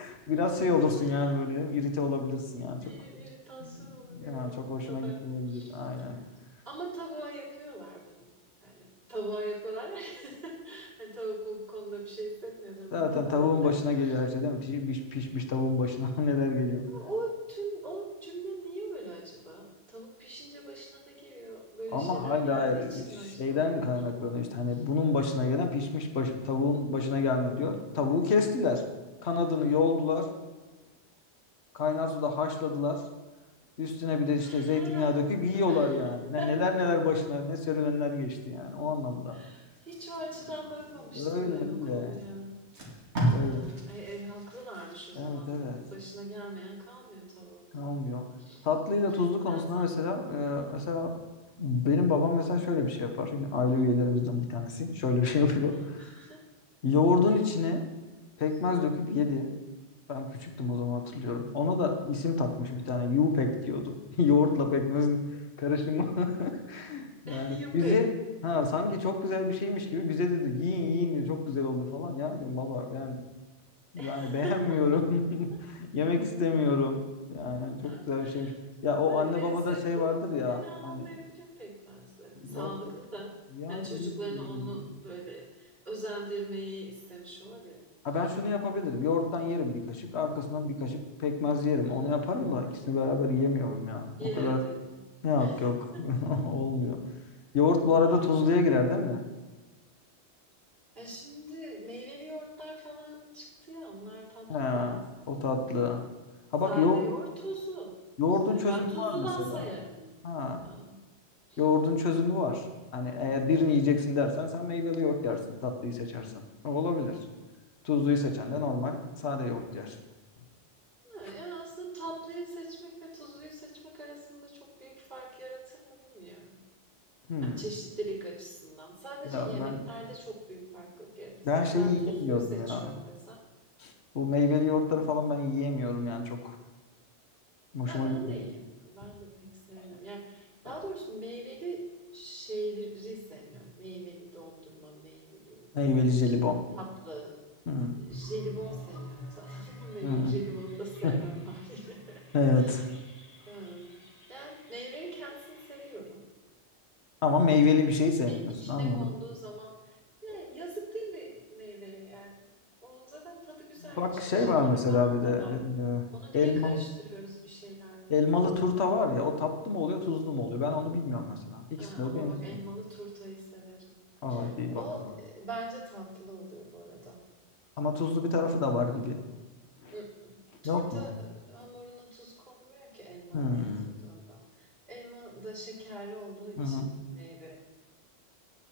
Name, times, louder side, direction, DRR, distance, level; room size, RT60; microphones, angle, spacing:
voice 1, 0.0-2.8 3.6-3.8 4.1-6.2 12.9-16.8 21.9-28.8 29.2-30.3 31.7-33.0 33.8-39.3 41.2-42.2 43.3-43.6 45.1-45.8 47.7-48.2 48.6-51.2 51.6-56.1 56.8-57.8 58.4-59.5 60.1-65.2 65.6-68.1 68.4-73.2 73.9-77.0 77.3-78.5 78.8-81.1 82.4-82.7 83.5-84.8 88.0-94.0 94.4-94.6 95.2-97.0 97.5-99.2 104.5-105.0 105.3-106.0 106.5-107.0 108.2-109.6 110.2-110.6 111.6-112.7 112.9-116.3 116.6-117.2 117.8-120.0 127.3-127.6 129.2-129.8 131.4-132.8 133.8-136.6 137.7-138.4 145.7-146.6 147.7-148.0 150.0-150.3 151.0-151.1 152.3-152.9 157.2-159.1 160.3-160.5 163.8-166.1 166.3-166.8 168.1-172.6 174.2-174.8 177.8-179.2 179.8-179.9 180.6-181.0 183.3-183.9 186.6-186.9, left 4 dB, 70° left, 5 dB, 1.4 m, -28 dB
voice 2, 0.9-1.3 2.5-6.2 6.7-8.3 8.6-13.7 14.0-14.2 16.9-24.3 24.7-24.8 34.4-36.0 36.4-36.5 39.3-42.6 43.3-48.0 48.4-48.7 49.5-49.9 56.0-56.4 67.3-68.0 74.0-75.0 77.8-78.5 79.0-80.1 80.4-83.3 83.7-87.9 94.2-95.0 95.4-96.0 101.0-105.3 106.6-107.9 108.4-110.1 110.6-111.0 111.5-111.6 121.0-126.6 127.4-133.4 137.9-141.8 142.1-145.7 146.2-146.3 146.7-147.4 148.0-152.2 152.6-152.8 153.4-154.0 154.3-156.2 158.3-162.4 162.8-164.5 164.9-165.6 166.1-168.1 171.8-173.9 174.3-177.2 179.9-180.4 180.6-187.6, right 2 dB, 60° right, -5 dB, 3.9 m, -42 dB
Packing tape duct tape, 39.7-41.4 42.1-42.2 42.6-45.5 46.0-46.2, right 1 dB, 75° right, 2.9 m, -34 dB
sound 1, 148.1-156.0, equal, 35° left, 1.5 m, -48 dB
9.9 x 9.8 x 4.3 m, 1.2 s
omnidirectional pair, 1.2 m